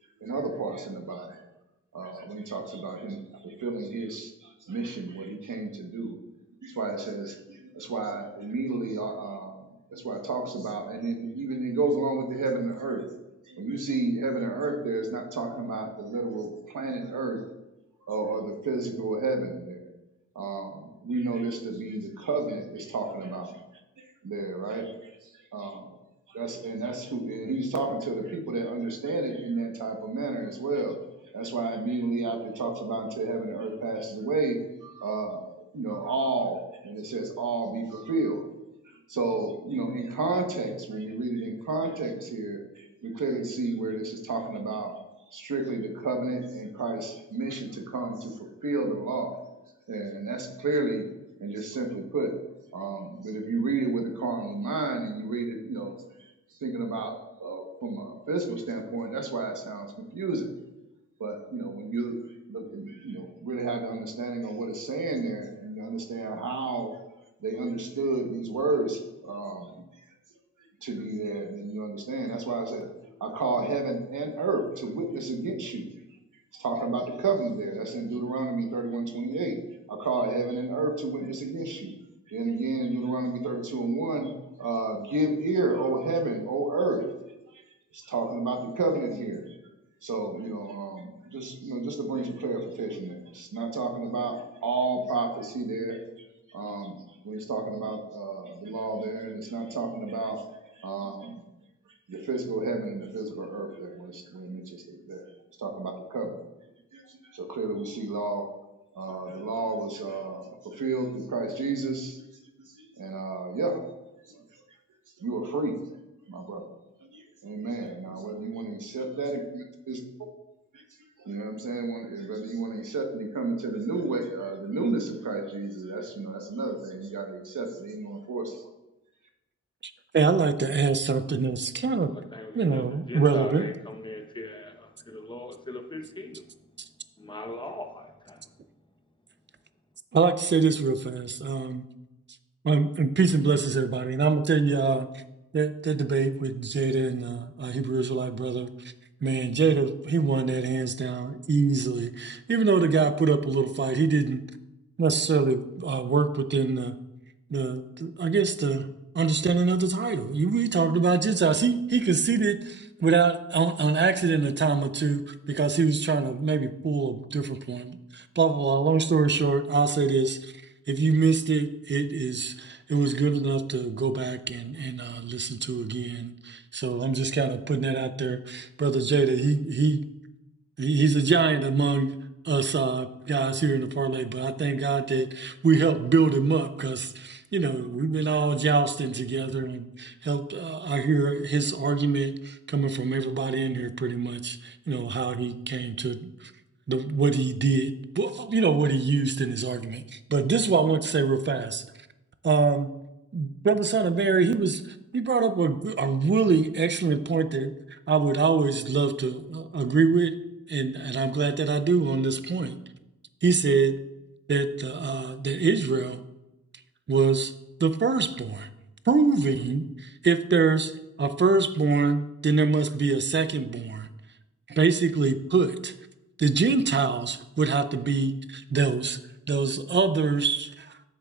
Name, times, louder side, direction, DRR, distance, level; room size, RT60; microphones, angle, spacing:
voice 1, 0.2-1.4 1.9-6.2 6.6-13.0 13.5-17.4 18.0-19.9 20.3-23.6 24.0-25.0 25.2-25.9 26.3-31.0 31.3-35.4 35.7-38.5 38.9-44.9 45.3-49.3 49.9-51.1 51.4-52.3 52.7-55.9 56.2-60.5 61.2-62.2 62.5-66.9 67.4-69.8 70.8-75.9 76.5-79.6 79.9-81.9 82.3-84.3 84.6-87.1 87.5-87.6 87.9-89.6 90.0-96.0 96.5-100.4 100.7-101.4 102.1-105.3 105.6-106.4 106.9-108.5 108.9-112.2 112.6-113.8 114.3-114.4 115.2-115.8 116.3-116.7 117.0-120.0 120.7-120.8 121.2-128.7, right 3 dB, 80° right, 4 dB, 1.2 m, -31 dB
voice 2, 130.1-132.1 132.5-133.7 140.1-141.9 142.6-145.1 145.5-148.7 149.2-154.4 155.0-157.0 157.5-158.9 159.1-170.5 170.9-180.0 180.8-182.1 182.4-196.5 196.9-201.9 202.4-202.9 203.3-210.3 210.7-212.8 213.4-214.0 214.5-216.2 217.1-217.5 217.8-218.7 219.1-220.9 221.2-224.1 224.7-225.9 226.4-229.2 229.5-231.1, right 4 dB, 35° right, 12 dB, 0.5 m, -25 dB
voice 3, 132.3-136.4 137.2-138.4, left 1 dB, 15° left, 4 dB, 1.0 m, -39 dB
10.5 x 7.6 x 2.4 m, 0.95 s
wide cardioid pair, 75°, 30 cm